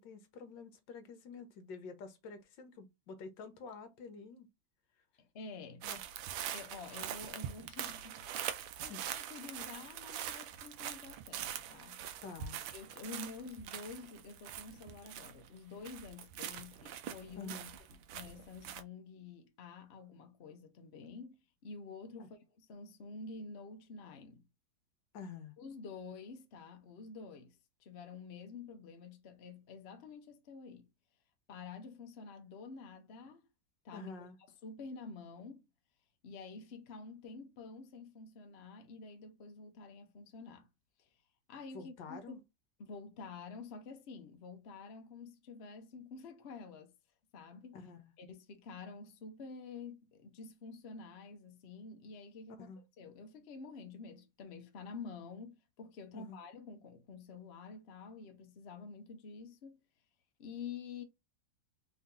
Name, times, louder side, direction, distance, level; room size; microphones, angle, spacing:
voice 1, 0.0-4.5 5.8-6.0 8.9-9.0 12.2-12.6 17.4-17.7 22.2-22.3 25.1-25.6 33.9-34.4 41.7-42.4 47.7-48.1 52.6-52.8 56.1-56.4, left 4 dB, 70° left, 1.4 m, -48 dB
voice 2, 5.2-5.9 6.5-12.0 12.7-17.5 18.1-24.5 25.6-30.9 31.5-33.5 33.8-34.3 34.6-35.6 36.2-40.7 41.0-41.1 41.5-42.4 42.8-46.9 47.3-47.8 48.2-59.8 60.4-61.0, left 4 dB, 55° left, 0.7 m, -49 dB
sound 1, 5.8-15.6 15.8-18.8, right 10 dB, 80° right, 1.3 m, -43 dB
3.8 x 2.7 x 3.7 m
omnidirectional pair, 2.1 m